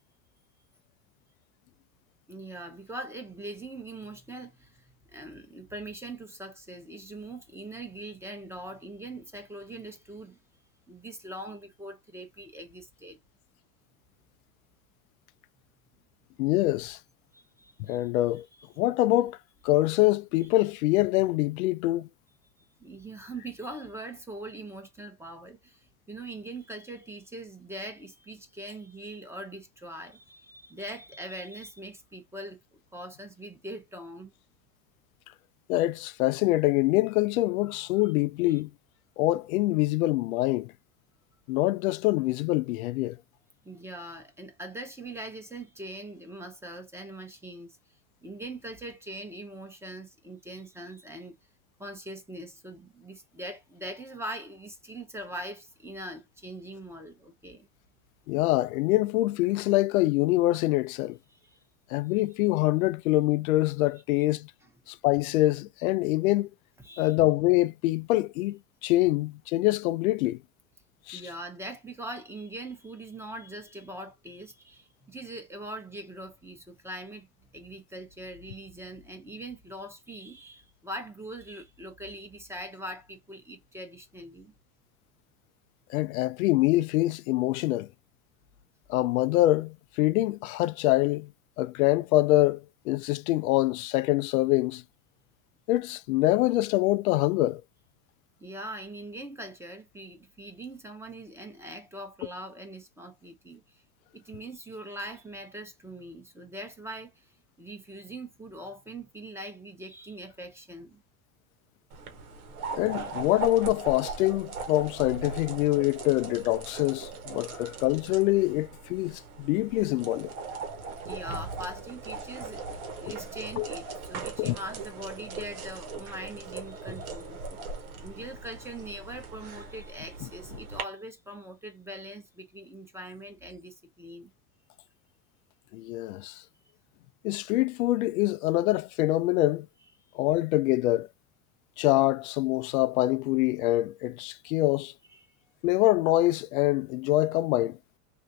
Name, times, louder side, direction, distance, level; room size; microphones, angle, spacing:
voice 1, 2.3-10.4 10.9-13.2 17.3-18.1 18.5-18.8 22.8-34.3 38.5-38.6 43.6-47.8 48.2-51.3 51.8-57.7 61.3-61.6 66.8-67.1 71.1-84.6 98.4-103.8 104.1-111.0 121.1-127.6 128.0-134.3 145.1-145.3, right 1 dB, 5° right, 0.8 m, -42 dB
voice 2, 16.4-17.0 17.9-18.4 18.8-19.4 19.6-22.1 35.7-38.7 39.2-40.7 41.5-43.2 58.3-61.2 61.9-64.5 64.9-66.5 67.0-70.4 71.1-71.2 85.9-87.9 88.9-91.3 91.6-94.8 95.7-97.6 112.7-120.3 123.1-123.2 123.6-123.7 124.4-124.6 135.7-136.4 137.2-139.7 140.1-141.1 141.8-144.9 145.6-147.8, left 17 dB, 75° left, 0.5 m, -25 dB
sound 1, 111.9-130.8, right 4 dB, 85° right, 1.3 m, -39 dB
3.4 x 2.6 x 2.6 m
hypercardioid pair, 110°, 43 cm